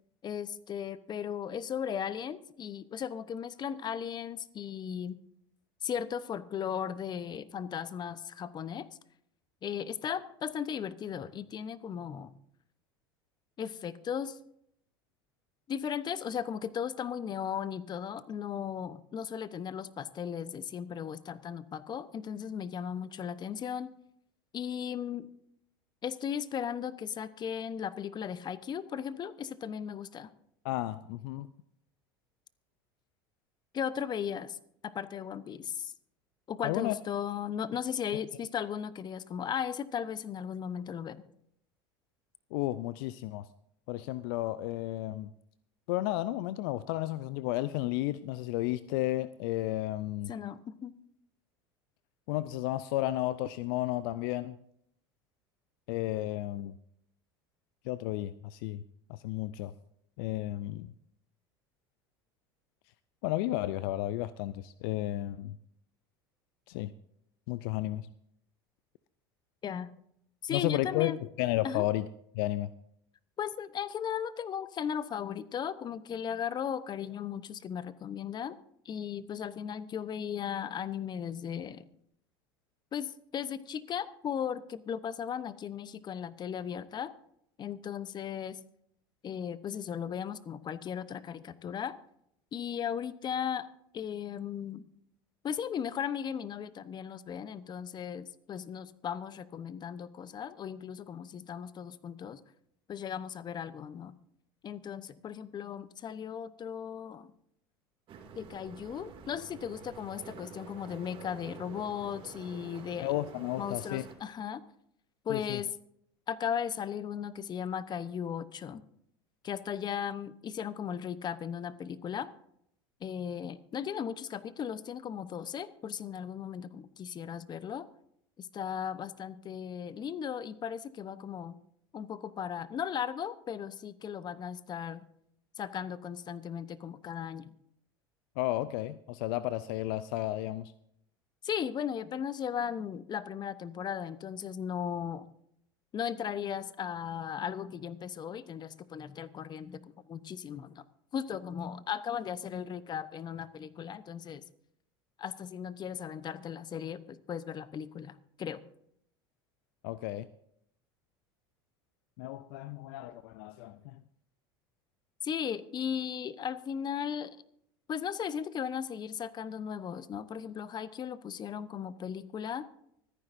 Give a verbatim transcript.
Este, pero es sobre aliens y, o sea, como que mezclan aliens y cierto folclore de fantasmas japonés. Eh, está bastante divertido y tiene como efectos diferentes, o sea, como que todo está muy neón y todo, no, no suele tener los pasteles de siempre o estar tan opaco, entonces me llama mucho la atención. Y mm, estoy esperando que saquen la película de Haikyuu, por ejemplo, ese también me gusta. Ah, ujú. ¿Qué otro veías aparte de One Piece? ¿O cuál te ¿Alguna? gustó? No, no sé si has visto alguno que digas como, ah, ese tal vez en algún momento lo veo. Uh, muchísimos. Por ejemplo, eh, pero nada, en un momento me gustaron esos que son tipo Elfen Lied, no sé si lo viste. eh, Ese no. Uno que se llama Sora no Toshimono también. eh, ¿Qué otro vi? Así, hace mucho. Eh, bueno, vi varios, la verdad, vi bastantes. Eh, sí, muchos animes. Ya. No Sí, sé yo por ahí, ¿cuál es tu también. género Ajá. favorito de anime? Pues en general no tengo un género favorito, como que le agarro cariño a muchos que me recomiendan y pues al final yo veía anime desde, pues desde chica porque lo pasaban aquí en México en la tele abierta, entonces eh, pues eso, lo veíamos como cualquier otra caricatura y ahorita em, pues sí, mi mejor amiga y mi novio también los ven, entonces pues nos vamos recomendando cosas o incluso como si estamos todos juntos pues llegamos a ver algo, ¿no? Entonces, por ejemplo, salió otro de Kaiju. No sé si te gusta como esta cuestión como de mecha de robots y Me de gusta, me gusta, sí. monstruos. Ajá. Sí, sí. Pues acaba de salir uno que se llama Kaiju ocho, que hasta ya mm, hicieron como el recap en una película. Eh, no tiene muchos capítulos, tiene como doce por si en algún momento como quisieras verlo. Está bastante lindo y parece que va como un poco para, no largo, pero sí que lo van a estar sacando constantemente como cada año. Oh, ok. O sea, da para seguir la saga, digamos. Sí, bueno, y apenas llevan la primera temporada, entonces no, no entrarías a algo que ya empezó y tendrías que ponerte al corriente como muchísimo, ¿no? Justo como acaban de hacer el recap en una película, entonces hasta si no quieres aventarte la serie, pues puedes ver la película, creo. Ok. Me gusta, es muy buena recomendación. Sí, y al final, pues no sé, siento que van a seguir sacando nuevos, ¿no? Por ejemplo, Haikyuu lo pusieron como película.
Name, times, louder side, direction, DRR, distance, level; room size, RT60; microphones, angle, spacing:
voice 1, 0.2-5.2 5.8-8.9 9.6-12.3 13.6-14.4 15.7-23.9 24.5-25.3 26.0-30.3 33.7-34.6 34.8-35.9 36.5-41.2 50.3-50.9 69.6-69.9 70.4-71.2 71.6-71.9 73.4-78.6 78.8-81.8 82.9-87.1 87.6-88.6 89.2-91.9 92.5-93.7 93.9-94.8 95.4-102.4 102.9-104.1 104.6-107.3 108.3-113.1 113.6-114.6 115.2-115.7 116.3-118.8 119.4-122.3 123.0-127.9 128.4-131.6 131.9-135.0 135.6-137.5 141.4-145.3 145.9-150.8 151.1-154.4 155.2-158.6 165.2-167.4 167.9-172.6, left 8 dB, 35° left, 16 dB, 0.9 m, -36 dB
voice 2, 30.6-31.5 36.6-37.0 42.5-43.5 43.9-45.3 45.9-50.3 52.3-54.6 55.9-56.7 57.8-58.8 59.1-59.7 60.2-60.9 63.2-65.6 66.7-66.9 67.5-68.1 70.5-72.1 72.3-72.7 113.0-114.0 115.3-115.6 138.4-140.7 159.8-160.3 162.2-164.0, left 16 dB, 65° left, 16 dB, 0.4 m, -33 dB
sound 1, 108.1-114.1, right 6 dB, 45° right, 2.5 m, -48 dB
25.0 x 9.9 x 2.6 m, 0.71 s
hypercardioid pair, 80°, 12 cm